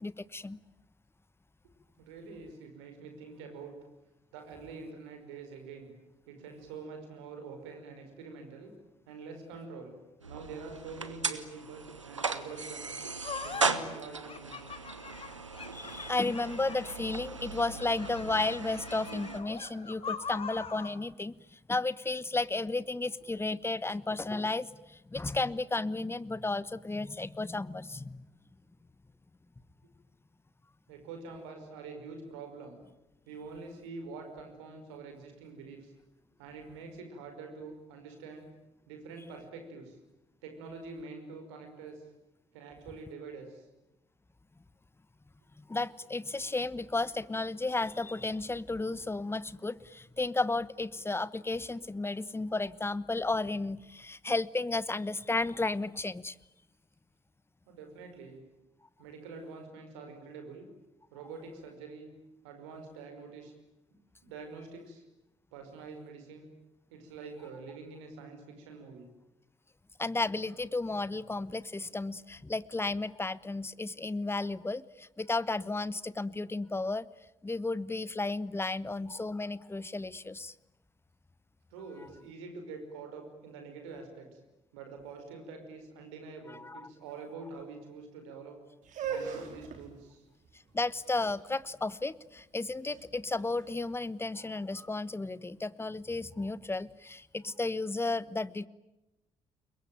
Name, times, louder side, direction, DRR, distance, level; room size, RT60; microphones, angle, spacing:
voice 1, 0.0-0.6 15.7-28.3 45.7-56.4 70.0-77.1 77.4-80.5 86.5-86.9 90.7-98.7, left 3 dB, 15° left, 20 dB, 1.2 m, -33 dB
voice 2, 2.0-3.7 4.3-5.9 6.3-8.7 9.1-9.9 10.3-13.0 13.4-14.6 30.9-32.8 33.3-35.9 36.4-38.5 38.9-40.0 40.4-42.0 42.5-43.7 57.7-58.4 59.0-60.7 61.1-62.1 62.4-63.5 64.2-65.0 65.5-66.5 66.9-69.1 81.7-84.4 84.7-88.6 89.1-90.2, right 4 dB, 70° right, 5 dB, 5.3 m, -46 dB
sound 1, 10.2-19.4, right 4 dB, 85° right, 1.0 m, -37 dB
sound 2, 13.2-13.6 14.3-17.1 17.7-20.9, left 5 dB, 40° left, 3.9 m, -42 dB
sound 3, 88.8-94.7, right 7 dB, 55° right, 4.7 m, -42 dB
29.0 x 22.5 x 9.1 m, 0.95 s
figure-of-eight pair, 40°, 15 cm